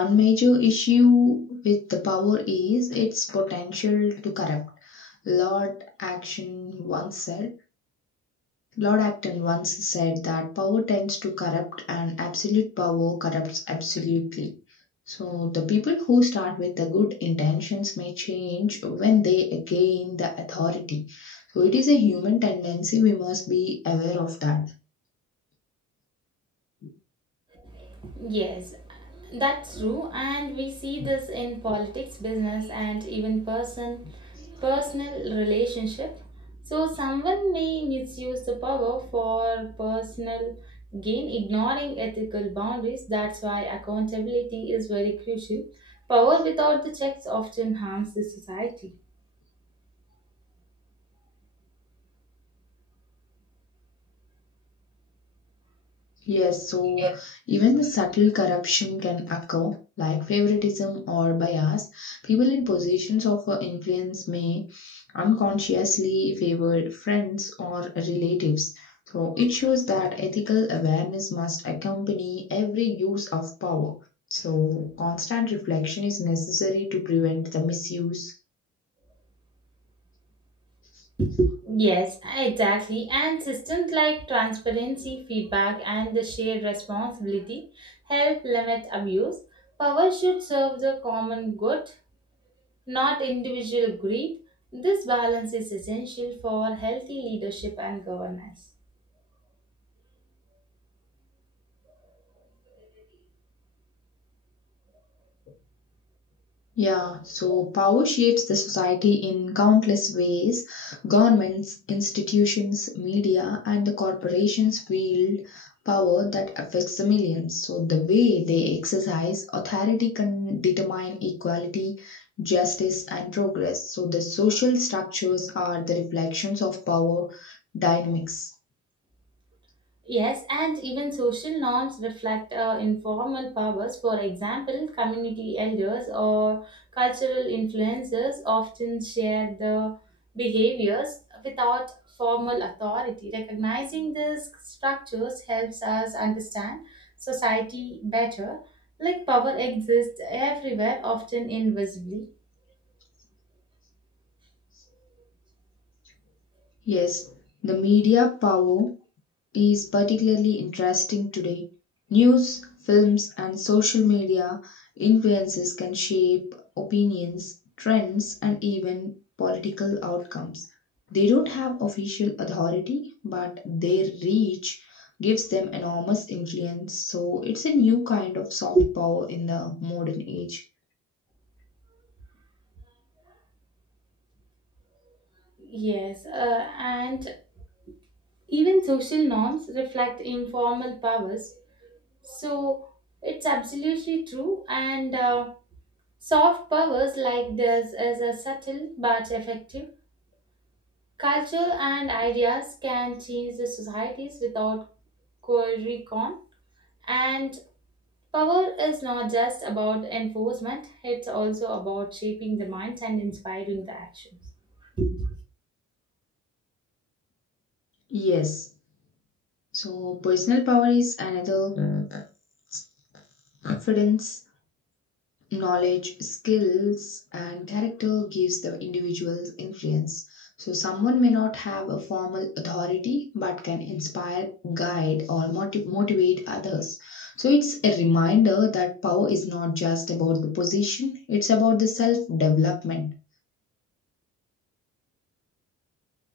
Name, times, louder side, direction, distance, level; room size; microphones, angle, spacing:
voice 1, 0.0-7.5 8.8-14.5 15.1-24.7 26.8-26.9 31.0-31.1 56.3-74.0 74.3-78.3 106.8-128.5 156.9-157.3 157.6-158.9 159.5-161.6 162.1-167.5 167.8-169.1 169.4-170.6 171.1-180.6 218.1-218.7 219.7-222.2 222.7-222.8 223.6-224.4 225.5-243.1, left 5 dB, 45° left, 0.6 m, -24 dB
voice 2, 27.7-36.2 36.7-40.6 40.9-48.9 57.0-57.1 81.2-89.4 89.8-91.9 92.9-94.3 94.7-98.5 107.4-107.6 130.1-139.9 140.3-148.6 149.0-152.3 178.7-178.8 185.6-187.4 188.5-191.5 192.2-192.9 193.2-195.5 196.3-199.9 201.2-204.8 205.4-206.4 207.1-207.6 208.3-214.2 215.0-215.3, right 2 dB, 15° right, 1.1 m, -27 dB
3.3 x 2.1 x 2.4 m
cardioid pair, 90°, 30 cm